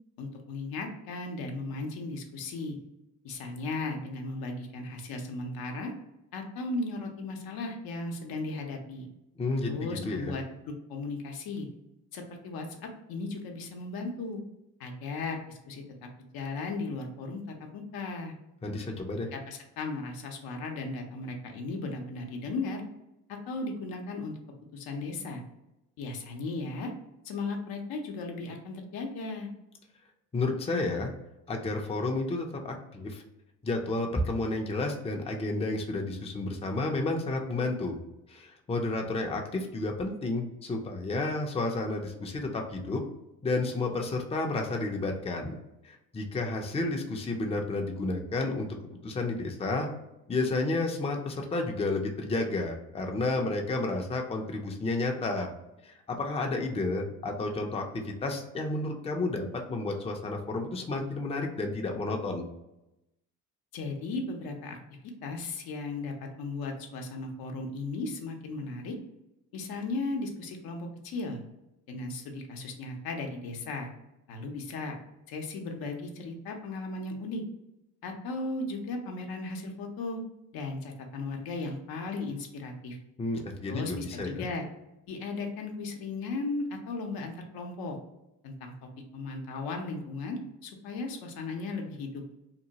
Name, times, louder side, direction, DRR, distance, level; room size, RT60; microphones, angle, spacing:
voice 1, 0.2-2.8 3.2-5.9 6.3-9.1 9.7-11.7 12.1-14.4 14.8-16.1 16.3-18.3 19.3-22.8 23.3-24.4 24.7-25.4 26.0-26.9 27.2-29.5 63.7-64.8 65.2-69.0 69.5-71.4 71.9-73.9 74.3-75.0 75.3-77.4 78.0-80.2 80.5-83.0 83.7-84.6 85.1-88.0 88.4-92.2, left 3 dB, 70° left, 2 dB, 0.7 m, -36 dB
voice 2, 9.4-10.3 18.6-19.3 30.3-31.1 31.5-33.2 33.6-38.0 38.3-43.0 43.4-45.5 45.8-48.7 49.0-49.9 50.3-55.5 55.8-62.5 83.2-84.5, left 2 dB, 15° left, 2 dB, 0.5 m, -31 dB
2.9 x 2.1 x 2.7 m, 0.91 s
supercardioid pair, 65°, 37 cm